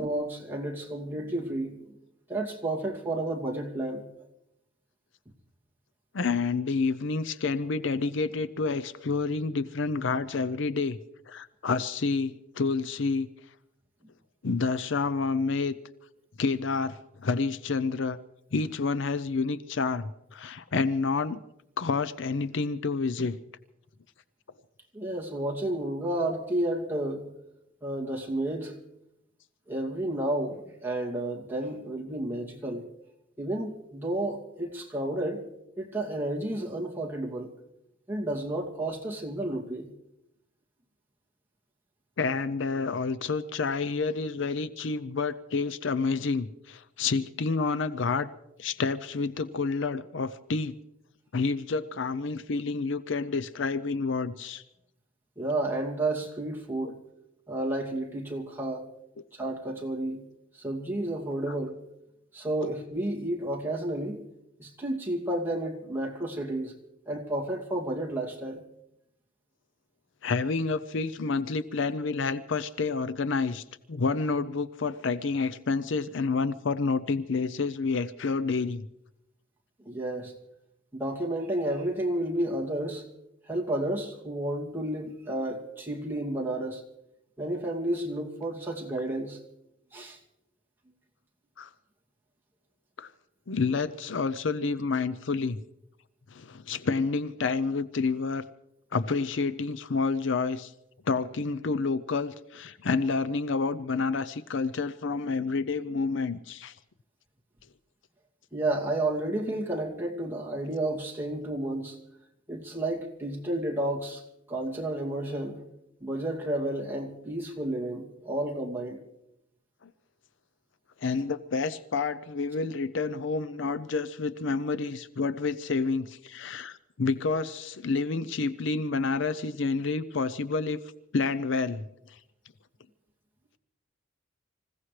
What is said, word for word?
works and it's completely free. That's perfect for our budget plan. And the evenings can be dedicated to exploring different ghats every day. Assi, Tulsi, Dashawamet, Kedar, Harishchandra. Each one has unique charm and not cost anything to visit. Yes, watching Ganga Aarti at uh, uh, Dashmedh every now and uh, then will be magical. Even though it's crowded, it, the energy is unforgettable and does not cost a single rupee. And uh, also, chai here is very cheap but tastes amazing. Sitting on a ghat steps with a cooler of tea gives a calming feeling you can describe in words. Yeah, and the street food uh, like litti chokha, chaat kachori, sabji is affordable. So if we eat occasionally, it's still cheaper than in metro cities and perfect for budget lifestyle. Having a fixed monthly plan will help us stay organized. One notebook for tracking expenses and one for noting places we explore daily. Yes, documenting everything will be others, help others who want to live uh, cheaply in Banaras. Many families look for such guidance. Let's also live mindfully, spending time with river, appreciating small joys, talking to locals, and learning about Banarasi culture from everyday moments. Yeah, I already feel connected to the idea of staying two months. It's like digital detox, cultural immersion, budget travel, and peaceful living all combined. And the best part, we will return home not just with memories but with savings. Because living cheaply in Banaras is generally possible if planned well.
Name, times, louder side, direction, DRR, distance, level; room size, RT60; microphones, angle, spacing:
voice 1, 0.0-1.8 2.3-4.0 24.9-27.2 27.8-28.8 29.7-32.9 33.4-35.4 35.8-37.5 38.1-39.9 55.4-57.0 57.5-58.9 59.3-60.2 60.5-61.8 62.3-64.2 64.6-66.7 67.1-68.6 79.8-80.3 80.9-83.0 83.5-86.8 87.4-89.4 89.9-90.2 108.5-112.0 112.5-114.2 114.5-115.6 116.0-119.0, right 1 dB, 10° right, -1 dB, 2.4 m, -31 dB
voice 2, 6.1-11.0 11.3-13.3 14.4-15.7 16.4-18.2 18.5-21.4 21.8-23.4 42.2-48.3 48.6-50.7 51.3-54.6 61.5-61.6 70.2-73.6 73.9-78.9 91.6-91.7 93.0-93.1 93.5-95.6 96.3-98.5 98.9-100.7 101.1-106.7 119.8-119.9 121.0-130.8 131.1-131.8, left 4 dB, 70° left, 15 dB, 0.6 m, -29 dB
26.0 x 16.0 x 3.3 m, 0.84 s
head